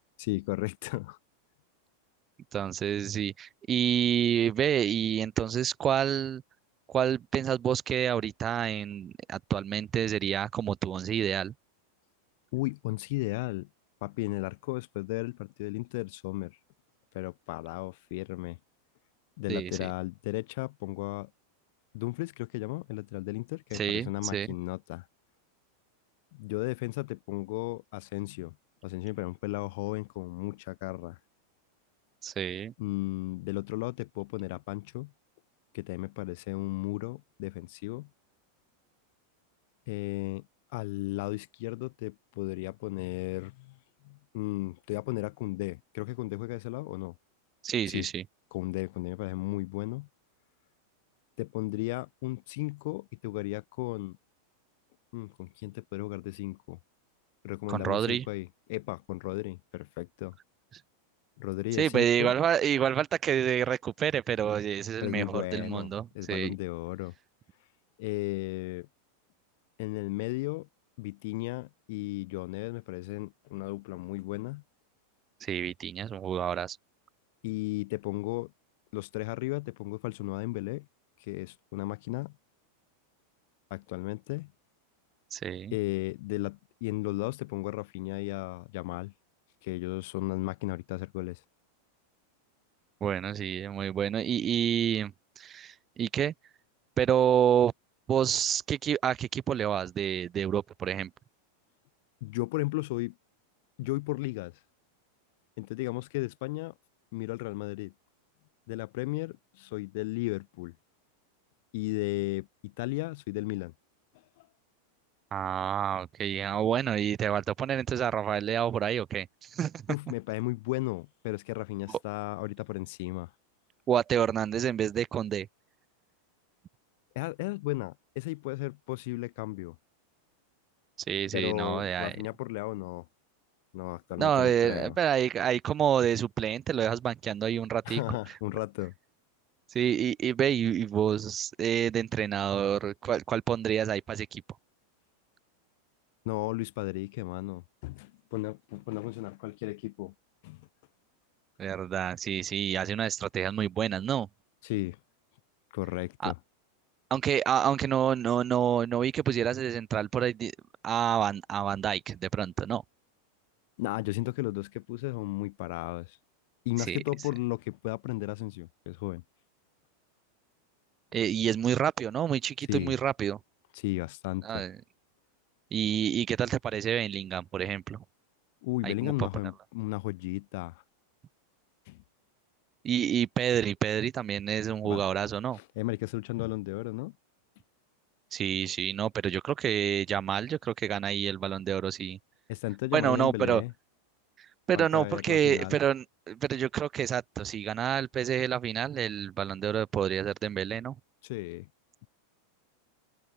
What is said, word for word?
Sí, correcto. Entonces, sí. Y ve, y entonces, ¿cuál, cuál pensás vos que ahorita en actualmente sería como tu once ideal? Uy, once ideal. Papi, en el arco después de ver el partido del Inter, Sommer. Pero parado firme. De Sí, sí, lateral derecha pongo a Dumfries, creo que llamo, el lateral del Inter, que me parece sí, una sí. maquinota. Yo de defensa te pongo Asensio. Asensio me parece un pelado joven con mucha garra. Sí. Mm, del otro lado te puedo poner a Pancho, que también me parece un muro defensivo. Eh, al lado izquierdo te podría poner, mm, te voy a poner a Koundé. Creo que Koundé juega de ese lado o no. Sí, sí, Sí, sí. Koundé, Koundé me parece muy bueno. Te pondría un cinco y te jugaría con, mm, ¿con quién te podría jugar de cinco? Con Recomendame un Rodri. cinco ahí. Epa, con Rodri, perfecto. Rodri de Sí, pues igual, cinco, fa- igual falta que se recupere, pero oye, ese es el pero es muy mejor del bueno, mundo. es balón Sí. de oro. Eh, en el medio, Vitinha y Joao Neves me parecen una dupla muy buena. Sí, Vitinha son jugadoras. Y te pongo los tres arriba, te pongo Falso Nueva Dembélé, que es una máquina actualmente. Sí. Eh, de la, y en los lados te pongo a Rafinha y a Yamal, que ellos son unas máquinas ahorita de hacer goles. Bueno, sí, muy bueno. ¿Y, y, y qué? Pero vos, ¿qué, equi- a qué equipo le vas de, de Europa, por ejemplo? Yo, por ejemplo, soy, yo voy por ligas. Entonces, digamos que de España miro al Real Madrid. De la Premier soy del Liverpool. Y de Italia soy del Milan. Ah, ok. Ah, bueno, y te faltó poner entonces a Rafael Leao por ahí, ¿o qué? Uf, me parece muy bueno, pero es que Rafinha O, está ahorita por encima. o a Teo Hernández en vez de Condé. Esa, esa es buena. Esa ahí puede ser posible cambio. Sí, sí, no, Pero de ahí- Rafinha por Leao no. No, actualmente No, no eh, creo. pero ahí, ahí como de suplente lo dejas banqueando ahí un ratico. Un rato. Sí, y, y ve, y, y vos eh, de entrenador, ¿cuál, cuál pondrías ahí para ese equipo? No, Luis Padrique, mano. Pone, a pone a funcionar cualquier equipo. ¿Verdad? Sí, sí, hace unas estrategias muy buenas, ¿no? Sí, A- correcto. aunque, a- aunque no, no, no, no vi que pusieras de central por ahí di- a Van, a Van Dijk, de pronto, no. Nah, yo siento que los dos que puse son muy parados. Y más que Sí, todo sí. por lo que puede aprender Asensio, que es joven. Eh, y es muy rápido, ¿no? Muy chiquito y muy Sí, rápido. sí, bastante. Ah, ¿y, y qué tal te parece Bellingham, por ejemplo? Uy, Ahí como Bellingham para una, jo- ponerlo. una joyita. Y, y Pedri, Pedri también es un Ah, jugadorazo, ¿no? eh, marica está luchando Balón de Oro, ¿no? Sí, sí, no, pero yo creo que Yamal, yo creo que gana ahí el Balón de Oro, sí. Está entre Yamal Bueno, y no, pero, Dembélé. pero Falta no, ver la porque, final. pero, pero yo creo que exacto, si gana el P S G la final, el Balón de Oro podría ser Dembélé, ¿no? Sí.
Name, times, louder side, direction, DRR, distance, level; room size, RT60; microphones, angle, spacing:
voice 1, 0.2-1.2 12.5-13.7 14.0-16.6 17.1-18.6 19.4-21.3 21.9-25.1 26.3-28.5 28.8-31.2 32.8-35.1 35.7-38.1 39.9-40.4 40.7-43.7 44.0-47.1 47.9-48.1 48.5-50.1 51.4-54.2 55.1-56.8 57.4-60.3 61.4-62.3 65.0-65.9 66.1-67.1 68.0-68.9 69.8-70.7 71.0-74.6 77.4-78.5 78.9-80.9 81.3-82.3 83.7-84.5 85.7-89.1 89.6-91.4 102.2-103.1 103.8-104.5 105.6-106.7 107.1-107.9 108.7-110.7 111.7-113.7 119.9-123.3 127.1-129.8 131.3-133.0 133.7-134.9 137.9-138.9 146.2-150.1 150.4-150.6 154.6-155.0 155.7-156.4 163.8-166.2 166.6-169.2 172.7-172.9 173.7-174.6 178.6-180.8 181.9-182.0 184.8-185.0 185.5-187.1 192.5-193.7 194.7-195.8 201.2-201.7, left 22 dB, 50° left, 4.4 m, -34 dB
voice 2, 2.5-6.4 6.9-11.5 19.5-19.9 23.7-24.5 32.2-32.7 47.6-48.2 57.7-58.2 61.8-66.5 75.4-76.8 85.3-85.7 93.0-96.3 97.0-97.7 98.1-101.1 115.3-120.0 121.9-122.0 123.9-125.5 131.1-132.1 134.2-138.0 139.7-144.4 151.6-154.3 156.2-156.3 157.1-160.5 160.8-162.8 166.9-167.0 171.1-173.4 174.4-174.8 175.7-178.0 178.8-179.3 182.8-185.6 188.3-192.2 192.9-193.6 194.7-200.9, right 9 dB, 25° right, 1.7 m, -28 dB
open air
figure-of-eight pair, 90°, 0 cm